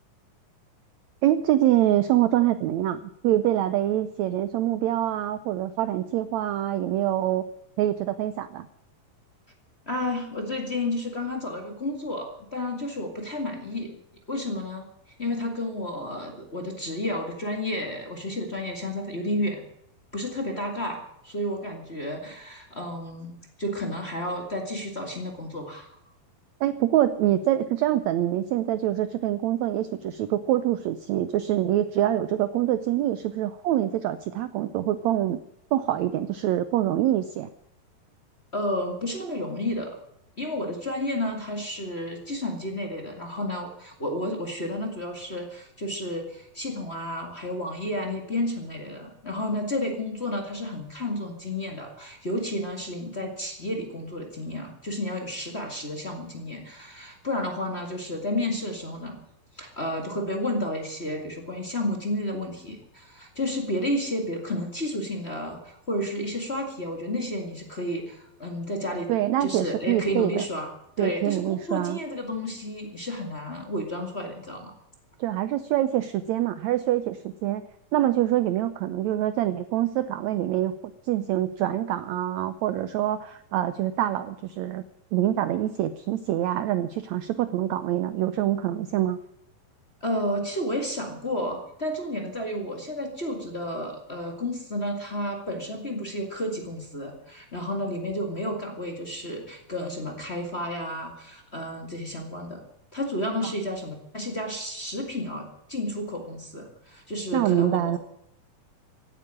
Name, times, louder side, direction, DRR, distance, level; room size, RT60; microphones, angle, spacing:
voice 1, 1.2-7.4 7.8-8.7 26.6-35.4 35.7-37.5 69.1-70.4 71.0-72.0 75.2-77.7 77.9-80.7 81.1-84.8 85.1-89.2 103.4-103.5 107.3-108.0, right 13 dB, 85° right, 12 dB, 1.5 m, -25 dB
voice 2, 9.8-14.0 14.3-14.9 15.2-19.6 20.1-23.3 23.6-25.9 38.5-40.0 40.4-59.2 59.5-69.1 69.4-74.8 90.0-102.6 102.9-108.0, left 1 dB, 25° left, 2 dB, 1.6 m, -31 dB
16.5 x 9.1 x 9.9 m, 0.79 s
omnidirectional pair, 4.1 m